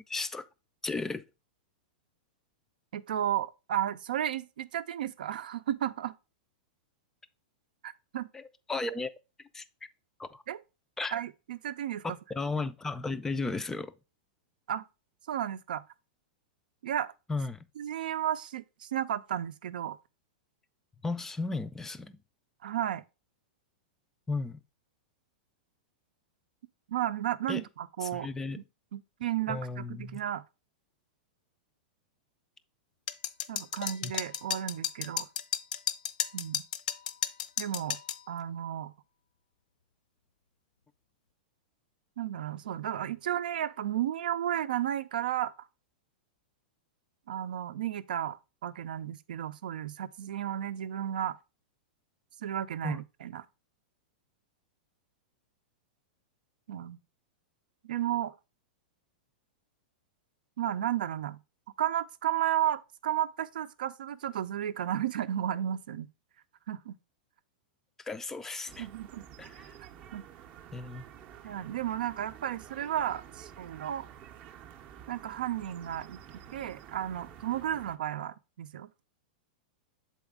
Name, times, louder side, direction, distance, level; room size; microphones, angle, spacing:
voice 1, 0.1-0.5 0.8-1.2 8.3-9.1 9.4-9.6 10.2-10.4 11.0-11.2 12.0-14.0 17.3-17.7 21.0-22.2 24.3-24.6 27.5-27.7 28.0-28.6 29.5-30.2 34.0-34.1 52.8-53.0 68.0-68.9 69.4-69.7 70.7-71.1, left 3 dB, 10° left, 0.3 m, -35 dB
voice 2, 2.9-6.1 7.8-8.3 10.5-10.6 11.1-12.0 14.7-14.8 15.3-15.8 16.8-17.1 17.8-20.0 22.6-23.0 26.9-28.3 28.9-30.4 33.5-35.3 36.3-36.6 37.6-38.0 38.3-38.9 42.2-45.5 47.3-51.4 52.4-53.4 56.7-57.0 57.8-58.3 60.6-61.4 61.8-66.1 66.7-67.0 68.8-69.2 70.1-70.2 71.4-74.1 75.1-76.2 76.5-78.9, right 11 dB, 80° right, 0.5 m, -33 dB
sound 1, 33.1-38.2, left 10 dB, 70° left, 0.6 m, -33 dB
sound 2, 68.7-78.0, right 9 dB, 35° right, 0.6 m, -50 dB
7.1 x 4.2 x 3.5 m
supercardioid pair, 150°, 5 cm